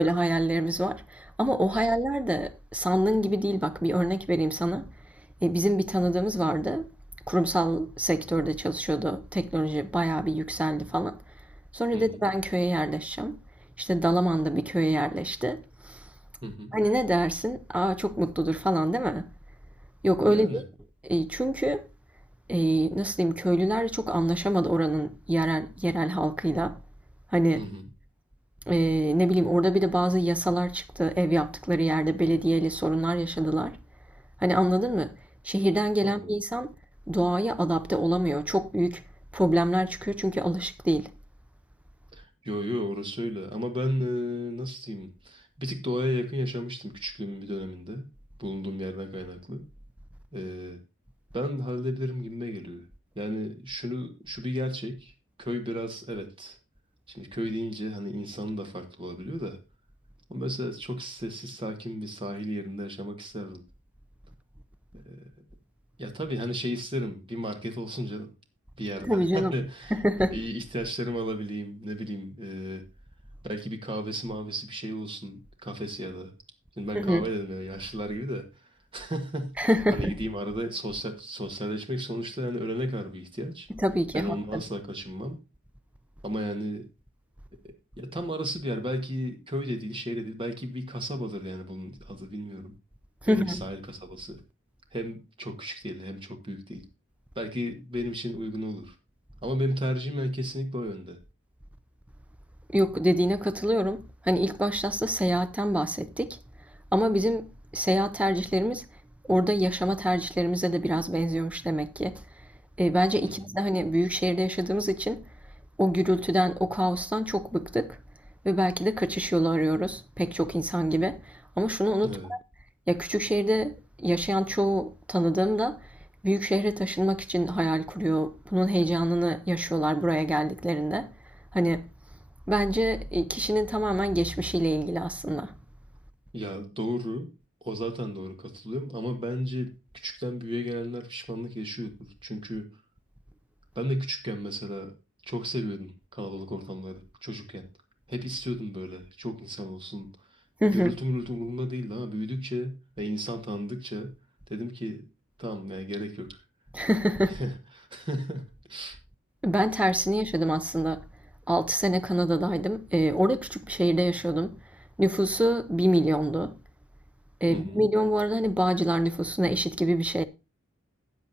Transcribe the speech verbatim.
böyle hayallerimiz var. Ama o hayaller de sandığın gibi değil. Bak bir örnek vereyim sana. E, bizim bir tanıdığımız vardı. Kurumsal sektörde çalışıyordu. Teknoloji bayağı bir yükseldi falan. Sonra Hı dedi hı. ben köye yerleşeceğim. İşte Dalaman'da bir köye yerleşti. Hı hı. Hani ne dersin? Aa çok mutludur falan değil mi? Yok öyle değil. Yani E, çünkü e, nasıl diyeyim köylüler çok anlaşamadı oranın yerel yerel halkıyla. Hı Hani hı. e, ne bileyim orada bir de bazı yasalar çıktı. Ev yaptıkları yerde belediyeyle sorunlar yaşadılar. Hani anladın mı? Şehirden Hı gelen hı. bir insan doğaya adapte olamıyor. Çok büyük problemler çıkıyor çünkü alışık değil. Yo yo, orası öyle. Ama ben e, nasıl diyeyim? Bir tık doğaya yakın yaşamıştım küçüklüğümün bir döneminde. Bulunduğum yerden kaynaklı. E, Ben halledebilirim gibime geliyor. Yani şunu şu bir gerçek. Köy biraz evet. Şimdi köy deyince hani insanın da farklı olabiliyor da. Ama mesela çok sessiz sakin bir sahil yerinde yaşamak isterdim. Ya tabii hani şey isterim. Bir market olsun canım. Bir yerde. Tabii canım. İyi ihtiyaçlarımı alabileyim. Ne bileyim. e, belki bir kahvesi mavesi bir şey olsun. Kafesi ya da. Şimdi Hı ben hı. kahve dedim ya. Yaşlılar gibi de. Hani gideyim arada sosyal, sosyalleşmek sonuçta yani ölene kadar bir ihtiyaç. Tabii ki Ben ondan haklı. asla kaçınmam. Ama yani ya tam arası bir yer. Belki köy de değil, şey de değil. Belki bir kasabadır yani bunun adı bilmiyorum. Böyle bir sahil kasabası. Hem çok küçük değil hem çok büyük değil. Belki benim için uygun olur. Ama benim tercihim yani kesinlikle o yönde. Yok dediğine katılıyorum. Hani ilk başta aslında seyahatten bahsettik. Ama bizim seyahat tercihlerimiz orada yaşama tercihlerimize de biraz benziyormuş demek ki. E, bence Hı hı. ikimiz de hani büyük şehirde yaşadığımız için o gürültüden, o kaostan çok bıktık. Ve belki de kaçış yolu arıyoruz. Pek çok insan gibi. Ama şunu unutma. Evet. Ya küçük şehirde yaşayan çoğu tanıdığım da büyük şehre taşınmak için hayal kuruyor. Bunun heyecanını yaşıyorlar buraya geldiklerinde. Hani bence e, kişinin tamamen geçmişiyle ilgili aslında. Ya doğru. O zaten doğru, katılıyorum. Ama bence küçükten büyüğe gelenler pişmanlık yaşıyordur. Çünkü ben de küçükken mesela çok seviyordum kalabalık ortamları çocukken. Hep istiyordum böyle çok insan olsun. Hı hı. Gürültü mürültü umurumda değildi ama büyüdükçe ve insan tanıdıkça dedim ki tamam ya, gerek yok. Ben tersini yaşadım aslında. Altı sene Kanada'daydım. E, orada küçük bir şehirde yaşıyordum. Nüfusu bir milyondu. Hı E, bir hı. milyon bu arada hani Bağcılar nüfusuna eşit gibi bir şey.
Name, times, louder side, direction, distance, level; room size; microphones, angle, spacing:
voice 1, 0.0-4.9 5.4-6.9 7.3-11.2 11.7-13.4 13.8-16.0 16.7-19.3 20.0-20.6 21.0-21.9 22.5-26.8 27.3-27.6 28.7-33.8 34.4-35.1 35.4-36.7 37.1-39.0 39.3-41.1 69.0-69.5 69.9-70.4 77.0-77.3 79.6-80.1 83.7-84.6 93.2-93.6 102.7-106.4 106.9-108.8 109.3-112.2 112.8-115.2 115.8-118.0 118.4-122.4 122.9-125.8 126.2-131.1 131.5-131.9 132.5-135.5 150.6-151.0 156.7-157.4 159.4-161.0 161.5-164.6 165.0-166.5 167.4-170.2, right 1 dB, 5° right, 0.4 m, -26 dB
voice 2, 16.4-16.7 20.3-20.6 27.6-27.8 36.0-36.4 42.1-48.1 48.4-49.7 50.3-50.8 51.3-52.8 53.1-55.1 55.4-56.6 57.1-59.6 60.3-63.6 64.9-65.3 66.0-68.3 68.8-70.0 70.3-72.8 73.4-76.3 76.8-78.5 78.9-83.7 84.1-85.4 86.2-86.9 87.6-92.7 93.2-94.4 94.9-96.8 97.3-98.9 99.4-101.2 113.2-113.4 122.0-122.3 136.3-137.3 137.6-142.7 143.7-144.9 145.3-147.7 148.1-150.1 150.7-154.1 154.5-155.0 155.4-156.4 157.3-159.0 167.5-167.8, equal, 25° right, 1.5 m, -34 dB
13.5 x 8.4 x 2.7 m
head